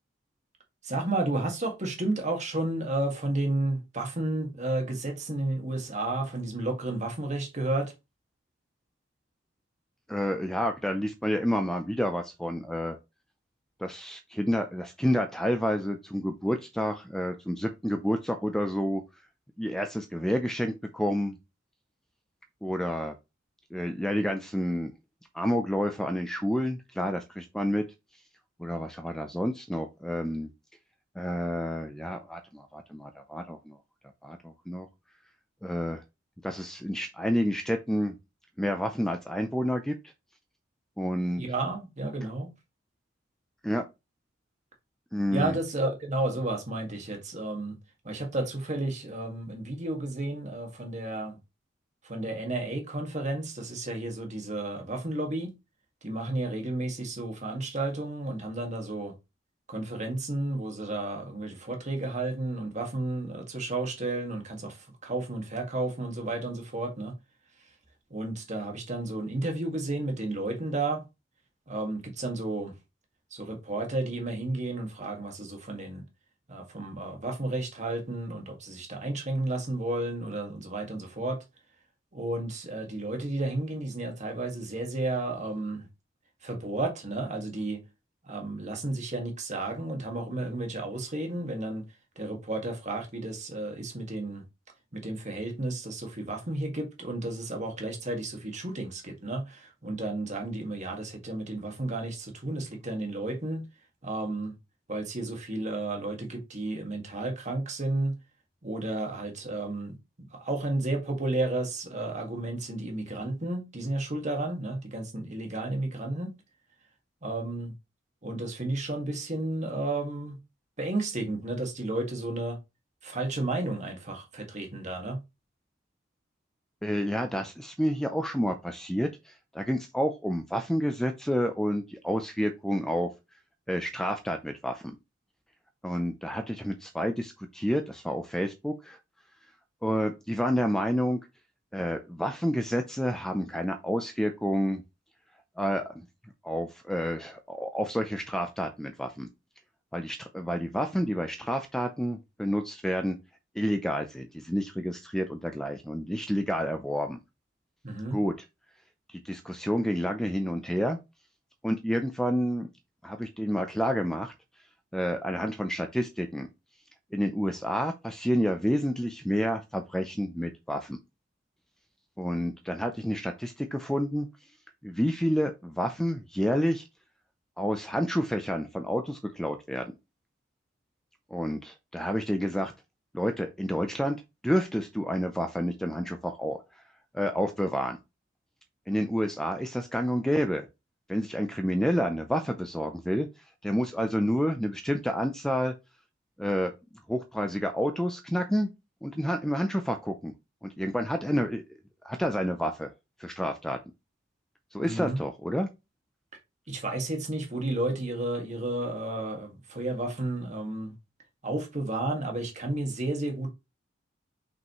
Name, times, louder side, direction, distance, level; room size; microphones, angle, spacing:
voice 1, 0.8-7.9 41.4-42.5 45.3-47.8 48.0-51.4 52.0-55.5 56.0-59.1 59.7-67.1 68.1-71.0 71.7-72.7 73.3-76.0 76.5-81.4 82.1-85.9 86.4-87.8 88.2-91.8 92.2-94.4 94.9-103.6 104.0-104.5 104.9-108.2 108.6-116.3 117.2-117.7 118.2-120.4 120.8-122.6 123.0-125.2 157.8-158.2 204.8-205.2 206.7-210.9 211.4-213.5, right 2 dB, 35° right, 1.8 m, -32 dB
voice 2, 10.1-13.0 13.8-19.0 19.6-21.4 22.6-23.1 23.7-24.9 25.3-27.8 28.6-30.5 31.2-33.8 34.2-34.9 35.6-36.0 36.4-38.1 38.6-39.9 41.0-41.4 43.6-43.8 45.1-45.6 126.8-133.1 133.7-134.8 135.8-139.0 139.8-141.2 141.7-144.8 145.6-146.1 146.4-149.3 149.9-153.2 153.6-157.2 158.1-158.3 159.1-161.0 161.6-162.7 163.0-164.3 164.9-166.5 167.1-171.0 172.2-174.3 174.8-176.9 177.6-179.9 181.3-182.7 183.1-184.2 184.4-186.8 187.1-188.0 188.9-190.7 191.1-193.3 193.6-195.7 196.4-196.7 197.1-198.7 199.0-200.3 200.6-201.6 202.0-202.9 203.2-203.8 204.7-205.7, equal, 5° left, 0.5 m, -29 dB
5.8 x 5.4 x 3.0 m
head